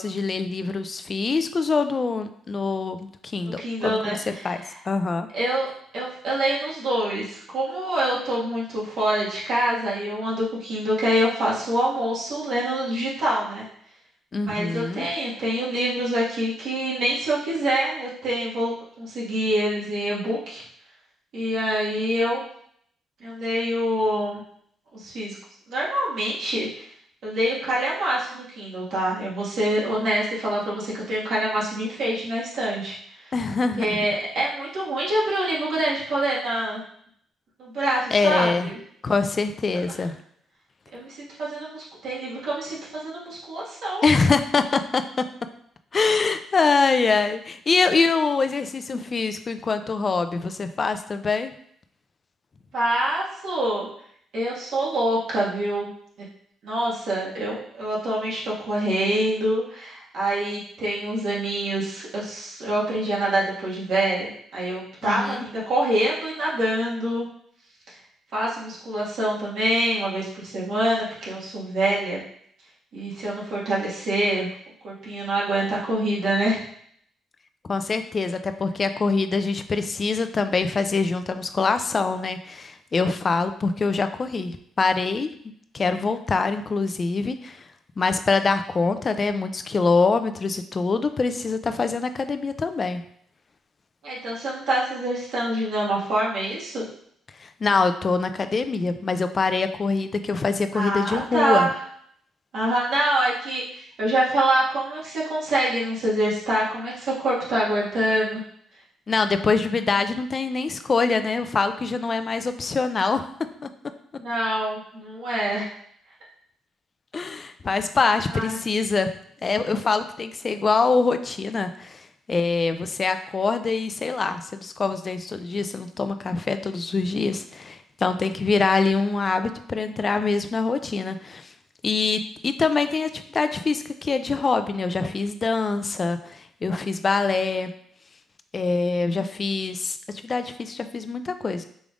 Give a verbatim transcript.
de ler livros físicos ou no, no Kindle? No Kindle, Como né? você faz? Aham. Eu, eu, eu leio nos dois. Como eu tô muito fora de casa, eu ando com o Kindle, que aí eu faço o almoço lendo no digital, né? Mas eu Uhum. tenho, tenho livros aqui que nem se eu quiser, eu tenho, vou conseguir eles em e-book. E aí eu, eu leio os físicos. Normalmente, eu leio calhamaço no Kindle, tá? Eu vou ser honesta e falar pra você que eu tenho calhamaço de enfeite na estante. Porque é muito ruim de abrir um livro grande pra ler na, no braço, É, sabe? com certeza. Eu me sinto fazendo musculação. Tem livro que eu me sinto fazendo musculação. Ai, ai. E, e o exercício físico enquanto hobby, você faz também? Faço! Eu sou louca, viu? Nossa, eu, eu atualmente estou correndo, aí tem uns aninhos, eu, s- eu aprendi a nadar depois de velha, aí eu tava Uhum. ainda correndo e nadando, faço musculação também, uma vez por semana, porque eu sou velha, e se eu não fortalecer, o corpinho não aguenta a corrida, né? Com certeza, até porque a corrida a gente precisa também fazer junto à musculação, né? Eu falo porque eu já corri. Parei, quero voltar, inclusive, mas para dar conta, né? Muitos quilômetros e tudo, precisa estar fazendo academia também. É, então você não tá se exercitando de nenhuma forma, é isso? Não, eu tô na academia, mas eu parei a corrida que eu fazia corrida de Ah, rua. tá. Aham, não, é que eu já ia falar como é que você consegue não se exercitar, como é que seu corpo tá aguentando. Não, depois de uma idade não tem nem escolha, né? Eu falo que já não é mais opcional. Não, não é. Faz parte, Ah, precisa. É, eu falo que tem que ser igual rotina. É, você acorda e, sei lá, você não escova os dentes todo dia, você não toma café todos os dias. Então tem que virar ali um hábito para entrar mesmo na rotina. E, e também tem atividade física que é de hobby, né? Eu já fiz dança, eu fiz balé, é, eu já fiz atividade física, já fiz muita coisa.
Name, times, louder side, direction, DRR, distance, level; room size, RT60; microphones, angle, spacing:
voice 1, 0.0-4.2 4.4-5.3 14.3-15.1 33.3-34.0 38.1-38.7 39.0-40.1 44.0-45.0 45.9-51.5 65.0-65.4 77.7-85.3 85.7-87.6 88.0-93.0 97.4-101.7 109.1-113.2 113.6-113.7 117.1-119.1 119.4-122.0 122.3-131.5 131.8-137.7 138.5-141.7, left 4 dB, 35° left, 9 dB, 0.4 m, -24 dB
voice 2, 3.6-4.8 5.3-5.7 5.9-13.6 14.4-20.6 21.3-22.4 23.2-24.4 24.9-25.3 25.7-26.8 27.2-33.0 33.2-33.3 33.8-36.8 37.6-38.7 40.9-44.0 52.7-53.9 54.3-55.9 56.6-67.2 68.3-72.2 72.9-74.5 74.8-76.6 94.0-96.9 100.7-101.7 102.5-108.4 114.2-115.7 118.3-118.6, right 1 dB, 70° right, -6 dB, 1.6 m, -25 dB
5.0 x 3.4 x 2.4 m, 0.65 s
cardioid pair, 90°, 0 cm